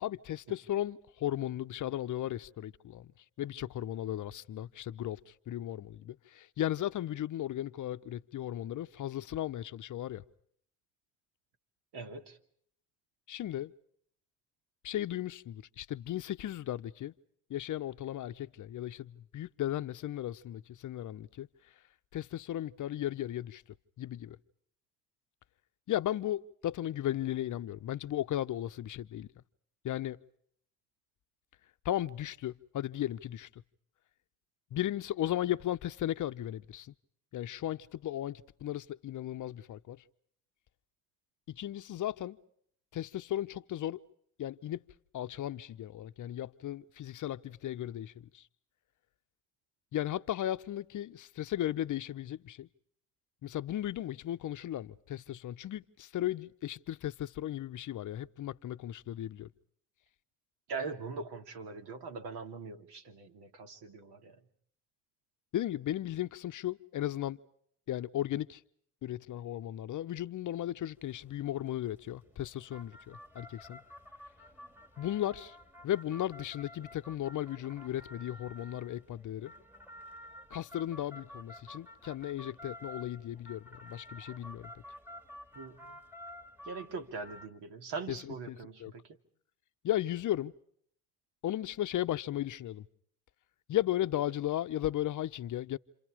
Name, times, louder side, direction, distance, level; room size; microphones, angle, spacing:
voice 1, 0.0-3.1 3.4-10.2 13.3-13.7 14.8-17.1 17.5-21.5 22.1-23.6 24.0-24.4 25.9-29.3 29.8-30.2 31.8-33.6 34.7-36.9 37.3-40.0 41.5-42.4 42.9-44.0 44.4-44.8 45.1-48.4 49.9-52.7 53.4-59.5 65.5-67.4 67.9-68.6 69.0-73.8 75.0-75.6 75.8-79.5 80.5-84.7 88.1-88.9 89.8-90.5 91.4-92.8 93.7-95.8, left 12 dB, 45° left, 0.9 m, -36 dB
voice 2, 11.9-12.4 60.7-64.4 85.5-86.0 86.6-89.2, right 4 dB, 60° right, 2.8 m, -42 dB
sound 1, 71.0-87.5, left 1 dB, 5° right, 2.1 m, -51 dB
30.0 x 27.0 x 5.0 m
hypercardioid pair, 65°, 44 cm